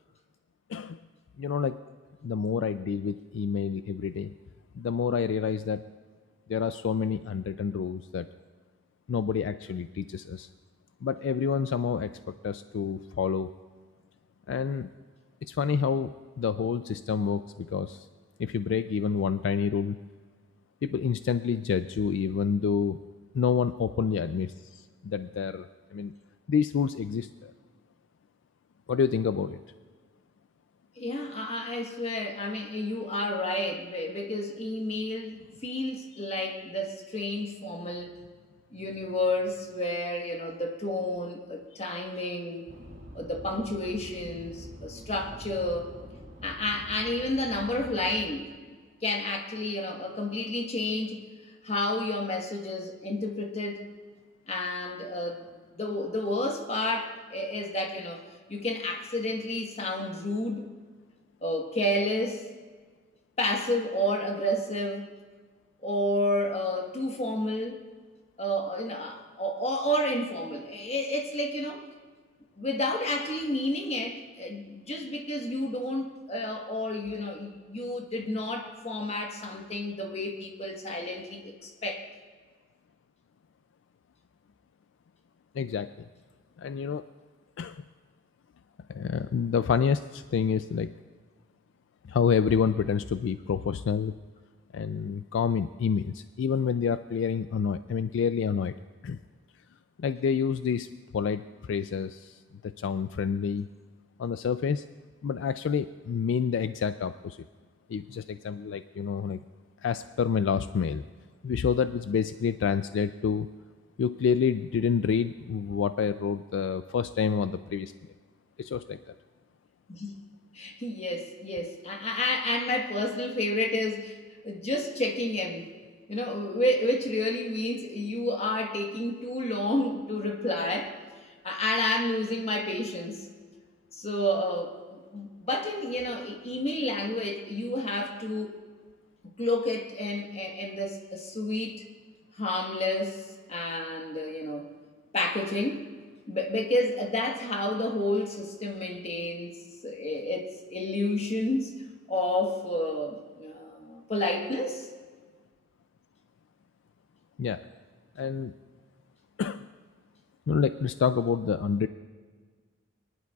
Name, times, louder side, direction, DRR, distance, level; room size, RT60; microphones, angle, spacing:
voice 1, 1.4-1.8 2.2-4.3 4.8-5.8 6.5-8.3 9.1-10.5 11.0-13.5 14.5-14.9 15.4-18.1 18.4-20.0 20.8-23.0 23.3-26.1 26.5-27.5 28.9-29.6 85.5-85.9 86.6-87.0 87.6-87.8 88.9-90.9 92.1-94.1 94.7-98.7 99.0-99.2 100.0-100.9 101.1-101.4 101.7-103.7 104.2-104.8 105.2-107.4 107.9-109.4 109.8-111.0 111.4-113.5 114.0-117.9 118.6-119.0 157.4-157.6 158.2-158.5 159.4-159.7 160.5-161.9, left 6 dB, 80° left, 12 dB, 0.3 m, -28 dB
voice 2, 31.0-38.1 38.7-42.7 43.1-45.9 46.4-48.5 49.0-51.2 51.6-53.8 54.5-55.4 55.8-58.2 58.5-60.7 61.4-62.4 63.4-65.0 65.8-67.8 68.4-71.8 72.6-82.0 119.9-120.2 120.5-124.2 124.4-125.7 126.1-130.9 131.4-133.2 133.9-138.6 139.4-141.8 142.3-143.2 143.5-144.7 145.1-145.8 146.3-149.6 149.8-151.8 152.1-154.9, left 1 dB, 35° left, 2 dB, 1.3 m, -30 dB
sound 1, 42.7-48.4, equal, 85° right, 2.1 m, -46 dB
22.5 x 11.0 x 2.4 m, 1.5 s
head